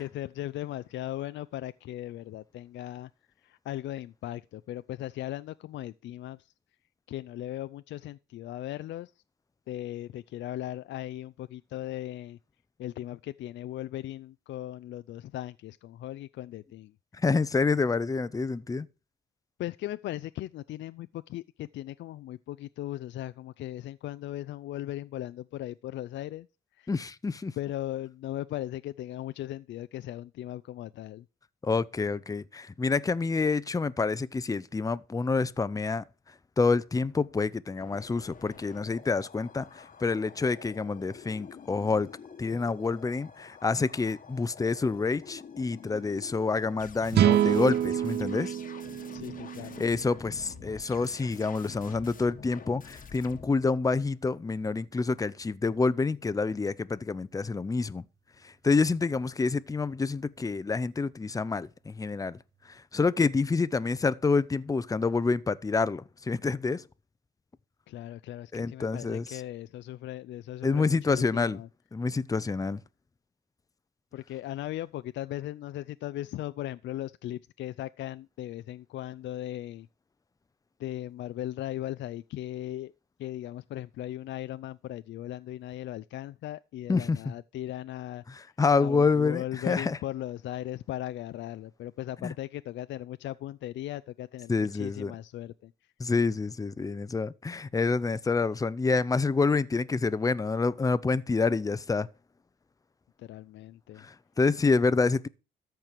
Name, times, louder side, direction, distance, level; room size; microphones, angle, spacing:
voice 1, 0.0-3.1 3.4-6.4 7.1-9.1 9.7-12.4 12.8-16.9 19.6-26.5 26.8-26.9 27.6-31.2 49.1-49.8 67.9-71.7 74.1-79.9 80.8-82.9 83.2-88.2 88.8-95.7 103.2-104.0, left 13 dB, 70° left, 0.4 m, -38 dB
voice 2, 17.2-18.9 26.9-27.5 31.6-36.0 36.6-42.1 42.4-48.5 49.8-58.0 58.4-62.4 62.7-66.8 68.5-69.4 70.6-71.6 71.9-72.8 86.9-87.3 88.3-90.0 92.2-92.3 94.5-95.1 96.0-102.1 104.0-105.3, left 4 dB, 15° left, 0.6 m, -28 dB
sound 1, 37.8-53.5, left 6 dB, 45° left, 1.2 m, -48 dB
sound 2, 47.1-50.4, right 11 dB, 55° right, 0.5 m, -27 dB
13.5 x 4.6 x 6.8 m
cardioid pair, 90°, 20 cm